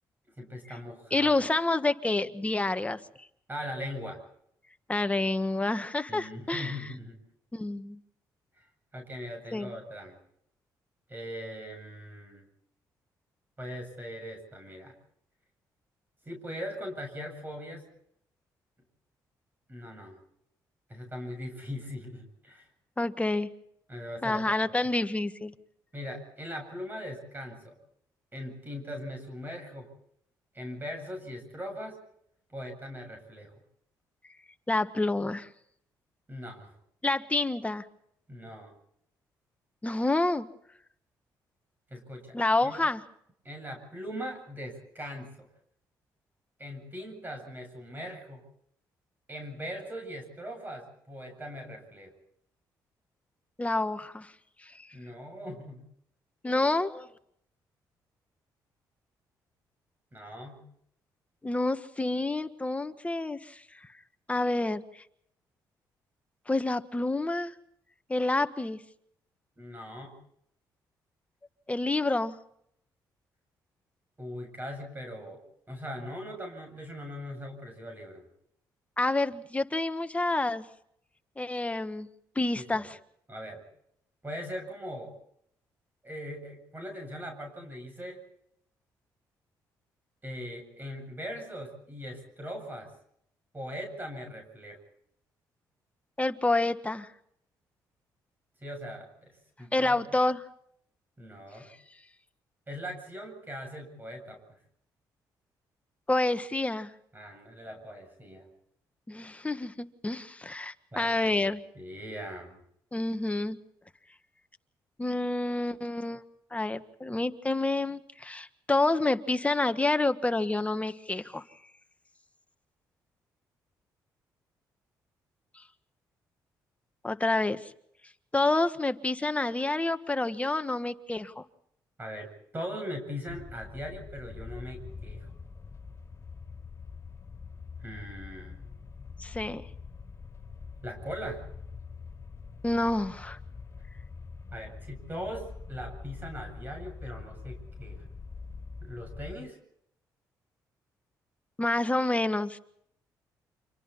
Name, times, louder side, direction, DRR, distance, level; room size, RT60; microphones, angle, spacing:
voice 1, 0.4-1.3 3.5-4.2 6.1-7.2 8.6-8.7 8.9-10.2 11.1-12.4 13.6-14.9 16.2-17.9 19.7-20.2 20.9-22.7 23.9-24.7 25.9-27.7 28.3-29.9 30.5-32.0 32.5-33.5 36.3-36.7 38.3-38.7 41.9-42.8 43.4-45.5 46.6-48.4 49.3-52.1 54.9-55.8 60.1-60.6 69.6-70.2 74.2-75.4 75.7-78.2 82.6-82.9 83.3-83.6 84.2-85.1 86.0-88.2 90.2-92.9 93.5-94.8 98.6-100.0 101.2-101.7 102.7-104.4 107.1-108.5 110.9-111.5 111.7-112.6 132.0-135.3 137.8-138.6 140.8-141.4 144.5-148.0 148.8-149.6, equal, 25° right, 4 dB, 7.9 m, -40 dB
voice 2, 1.1-3.0 4.9-6.7 7.5-8.0 9.5-9.7 23.0-23.5 24.2-25.5 34.7-35.5 37.0-37.9 39.8-40.5 42.3-43.0 53.6-54.3 54.6-54.9 56.4-57.1 61.4-63.6 64.3-64.8 66.5-67.5 68.1-68.8 71.7-72.4 79.0-80.7 81.4-82.1 82.3-83.0 96.2-97.1 99.7-100.4 106.1-106.9 109.1-111.6 112.9-113.6 115.0-116.2 116.5-121.4 127.0-127.7 128.3-131.4 139.2-139.6 142.6-143.4 151.6-152.6, left 2 dB, 15° left, 9 dB, 1.5 m, -28 dB
sound 1, 133.3-149.3, left 4 dB, 35° left, 3.7 m, -44 dB
29.5 x 26.0 x 4.2 m, 0.71 s
cardioid pair, 75°, 8 cm